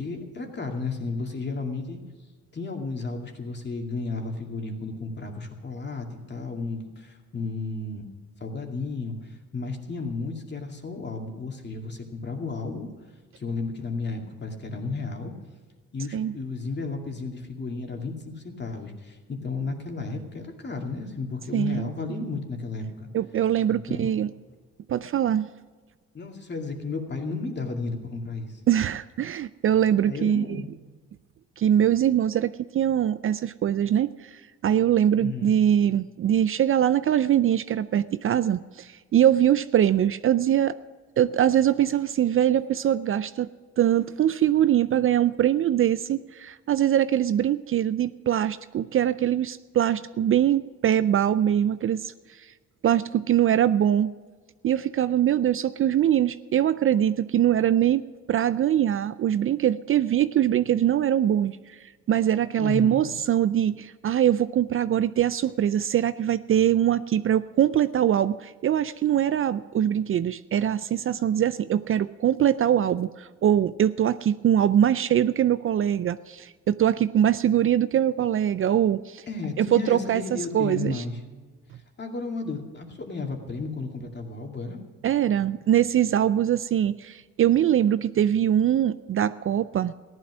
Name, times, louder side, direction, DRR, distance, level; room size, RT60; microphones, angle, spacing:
voice 1, 0.0-2.0 2.5-8.1 8.4-12.9 13.4-15.3 15.9-23.1 23.7-24.1 26.1-28.6 30.1-30.7 35.2-35.6 62.6-63.0 79.3-81.2 81.7-84.8, left 3 dB, 35° left, 3 dB, 2.4 m, -33 dB
voice 2, 21.5-21.9 22.2-22.3 23.1-24.3 24.9-25.5 28.7-30.6 31.6-40.7 41.2-43.5 43.8-52.4 52.8-54.1 54.6-61.8 62.1-79.2 79.6-81.0 85.0-89.9, right 10 dB, 45° right, 15 dB, 0.4 m, -23 dB
15.0 x 11.5 x 6.2 m, 1.4 s
cardioid pair, 90°, 30 cm